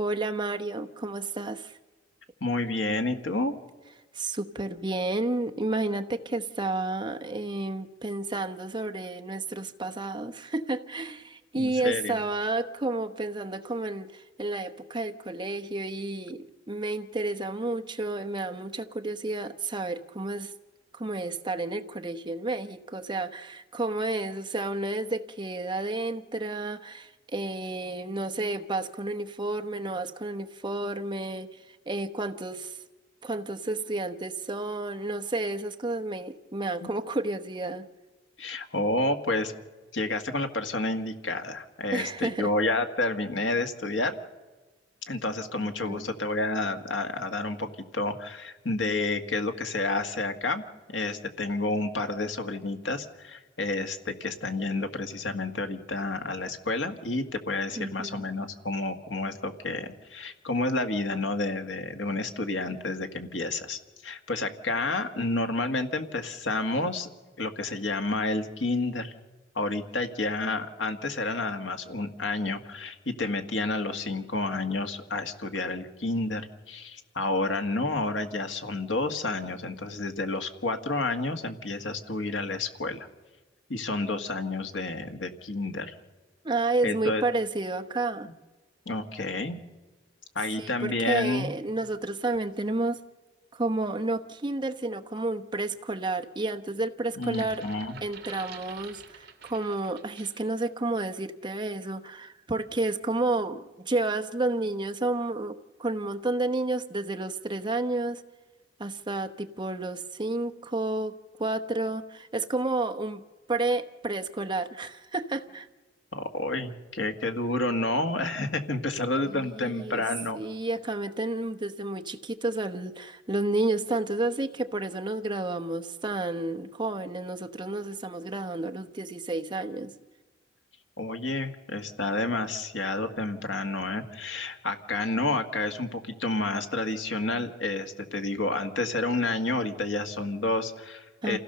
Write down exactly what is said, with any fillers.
Hola Mario, ¿cómo estás? Muy bien, ¿y tú? Súper bien. Imagínate que estaba eh, pensando sobre nuestros pasados ¿En y serio? estaba como pensando como en, en la época del colegio y me interesa mucho y me da mucha curiosidad saber cómo es, cómo es estar en el colegio en México, o sea, cómo es, o sea, uno desde qué edad entra, eh, no sé, vas con uniforme, no vas con uniforme, eh, cuántos cuántos estudiantes son, no sé, esas cosas me, me dan como curiosidad. Oh, pues llegaste con la persona indicada. Este, yo ya terminé de estudiar, entonces con mucho gusto te voy a, a- a dar un poquito de qué es lo que se hace acá. Este, tengo un par de sobrinitas, este, que están yendo precisamente ahorita a la escuela y te voy a decir más o Ujú. menos cómo, cómo es lo que, cómo es la vida, ¿no? De, de, de un estudiante desde que empiezas. Pues acá normalmente empezamos lo que se llama el kinder. Ahorita ya, antes era nada más un año y te metían a los cinco años a estudiar el kinder. Ahora no, ahora ya son dos años. Entonces, desde los cuatro años empiezas tú a ir a la escuela y son dos años de, de kinder. Ay, es muy Entonces, parecido acá. ok. Ahí Sí, también, porque nosotros también tenemos como, no kinder, sino como un preescolar. Y antes del preescolar ujú, entramos como, ay, es que no sé cómo decirte eso, porque es como llevas los niños a un- con un montón de niños desde los tres años hasta tipo los cinco, cuatro. Es como un pre preescolar. ¡ay, qué, qué duro, ¿no? Empezar desde tan Sí, temprano. sí, acá meten desde muy chiquitos a los niños, tanto es así que por eso nos graduamos tan jóvenes. Nosotros nos estamos graduando a los dieciséis años. Oye, está demasiado temprano, ¿eh? Acá no, acá es un poquito más tradicional. Este, te digo, antes era un año, ahorita ya son dos.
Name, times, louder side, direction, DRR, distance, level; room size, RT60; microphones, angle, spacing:
voice 1, 0.0-1.8 4.1-20.5 20.9-31.5 31.9-32.8 33.2-37.9 41.9-42.5 45.6-46.1 57.7-58.2 86.4-88.3 90.6-93.0 93.5-97.6 98.0-108.2 108.8-111.1 111.4-113.2 113.5-115.7 119.3-120.0 120.3-129.9 141.2-141.4, right 2 dB, 25° right, 7 dB, 0.9 m, -31 dB
voice 2, 2.4-3.5 11.5-12.2 36.8-36.9 38.4-39.5 39.9-44.1 45.1-47.7 47.9-67.1 67.4-69.1 69.5-76.4 76.7-83.1 83.7-85.9 86.8-87.2 88.8-89.6 90.3-91.5 97.2-98.0 116.1-120.4 131.0-141.4, left 2 dB, 75° left, 7 dB, 1.7 m, -30 dB
sound 1, 97.1-100.5 100.9-101.2, right 6 dB, 55° right, 2.4 m, -47 dB
27.5 x 16.5 x 6.7 m, 1.3 s
head